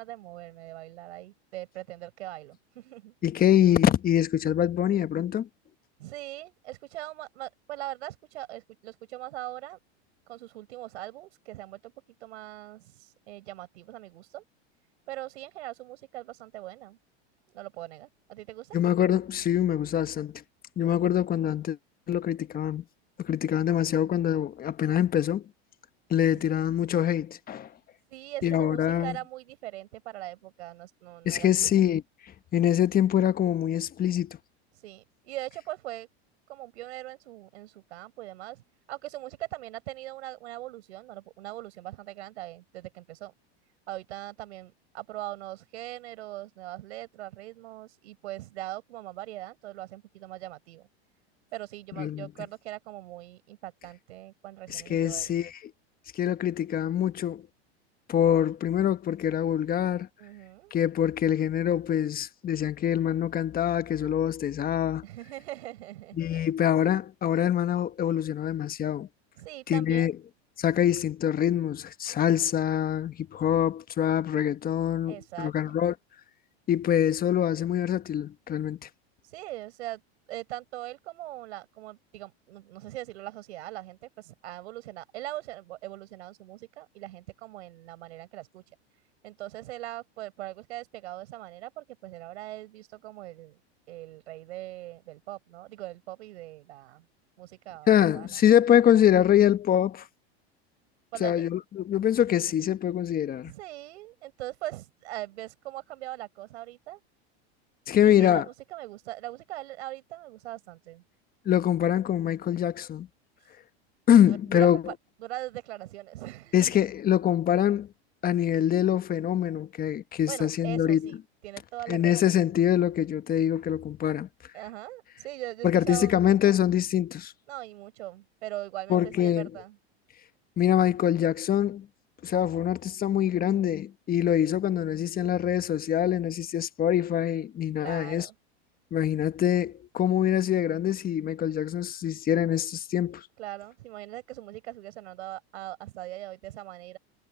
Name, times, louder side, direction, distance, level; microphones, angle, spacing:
voice 1, 0.0-3.1 6.0-9.8 10.3-11.9 12.2-14.4 15.1-17.0 17.5-18.8 26.3-26.5 28.1-31.5 34.8-36.1 36.5-38.6 38.9-43.3 43.9-50.9 51.5-55.3 60.2-60.7 65.0-66.5 69.4-70.1 75.1-75.5 79.2-80.0 80.3-88.6 89.2-93.6 93.9-97.1 97.4-98.4 101.1-101.3 103.4-107.0 108.0-111.0 114.3-114.9 115.2-116.8 120.3-122.3 124.5-126.2 127.5-129.8 137.8-138.3 143.4-147.0, right 16 dB, 75° right, 6.0 m, -41 dB
voice 2, 3.2-5.5 18.7-20.4 20.8-21.8 22.1-22.8 23.2-25.4 26.1-27.7 28.4-29.2 31.2-32.0 32.5-34.4 52.0-52.3 54.7-55.6 56.1-57.4 58.1-60.1 60.7-65.0 66.2-69.1 69.7-70.2 70.6-75.9 76.7-78.9 97.9-100.1 101.2-103.5 107.9-108.4 111.4-113.1 114.1-114.9 116.5-117.9 118.2-121.2 121.9-124.3 125.6-127.3 128.9-129.5 130.6-131.9 132.2-138.3 138.9-143.3, left 10 dB, 25° left, 1.2 m, -24 dB
hypercardioid pair, 115°, 33 cm